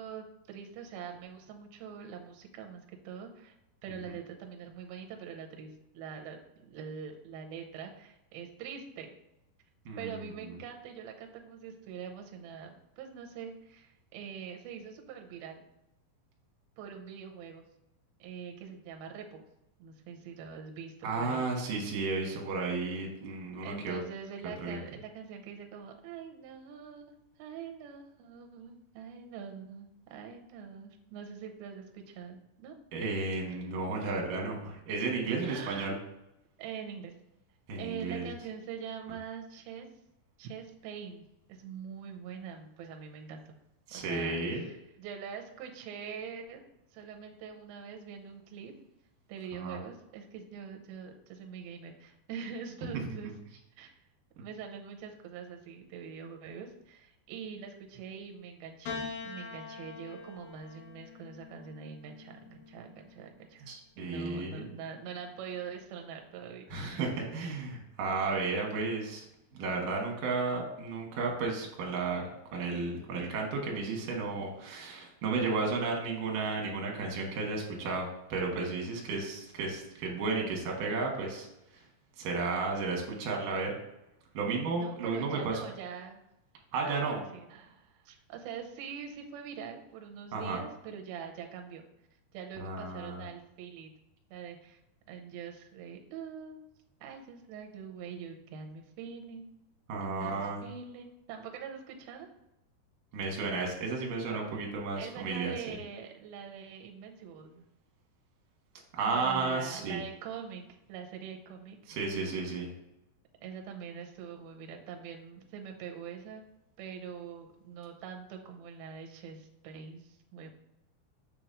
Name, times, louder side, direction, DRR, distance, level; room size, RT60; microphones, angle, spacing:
voice 1, 0.0-3.6 3.8-9.1 10.0-15.6 16.8-17.7 18.2-19.5 19.8-21.4 23.6-27.1 27.4-32.7 33.5-33.6 35.4-36.0 36.6-37.1 37.8-39.9 40.4-43.5 43.9-46.6 46.9-48.7 49.3-53.3 53.8-54.0 54.4-63.7 64.0-66.7 84.7-86.2 86.9-91.8 92.3-93.9 94.3-94.8 95.1-96.6 97.0-99.4 100.0-102.3 104.9-107.7 109.1-111.8 113.4-116.4 116.8-120.5, right 7 dB, 80° right, 3 dB, 2.5 m, -44 dB
voice 2, 9.9-10.3 21.0-24.0 24.6-24.8 32.9-35.9 37.7-38.3 43.9-44.6 49.5-49.8 52.9-53.0 63.7-64.7 66.7-69.3 69.5-72.2 72.5-81.5 82.2-83.7 84.3-85.6 86.7-87.2 90.3-90.6 92.6-93.2 99.9-100.6 103.1-105.5 108.9-110.0 111.9-112.7, right 3 dB, 65° right, 0 dB, 2.5 m, -33 dB
Piano, 58.9-63.3 64.4-65.1, left 4 dB, 80° left, 1.5 m, -44 dB
6.9 x 3.0 x 5.0 m, 0.87 s
omnidirectional pair, 4.6 m